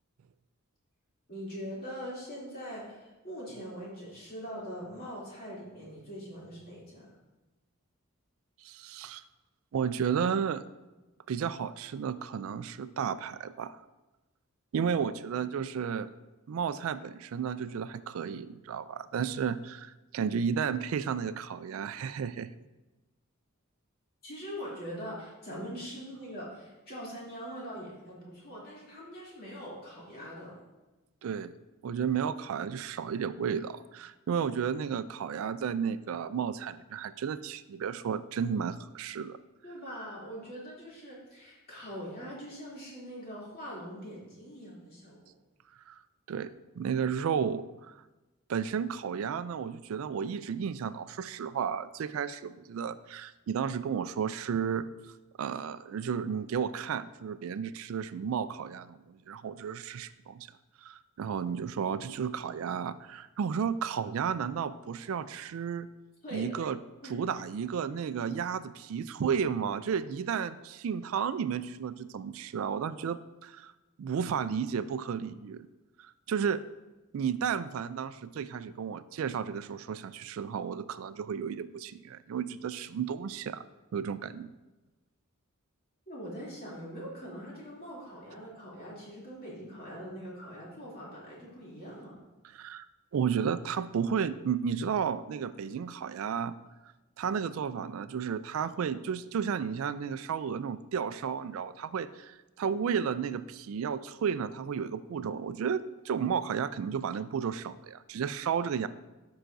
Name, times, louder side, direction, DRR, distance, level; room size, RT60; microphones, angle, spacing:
voice 1, 1.3-7.1 24.2-30.6 39.6-45.2 66.2-66.7 67.0-67.1 86.1-92.2, equal, 45° left, -6 dB, 2.8 m, -42 dB
voice 2, 8.6-9.2 9.7-10.6 11.3-13.8 14.7-16.1 16.5-22.5 31.2-31.5 31.8-39.4 45.9-46.0 46.3-47.9 48.5-60.5 60.8-65.9 66.3-66.8 67.1-73.7 74.0-75.7 76.0-76.6 77.1-83.6 83.9-84.5 92.5-92.9 93.1-96.5 97.2-108.9, right 7 dB, 70° right, 14 dB, 0.3 m, -33 dB
12.5 x 5.7 x 2.6 m, 1.1 s
head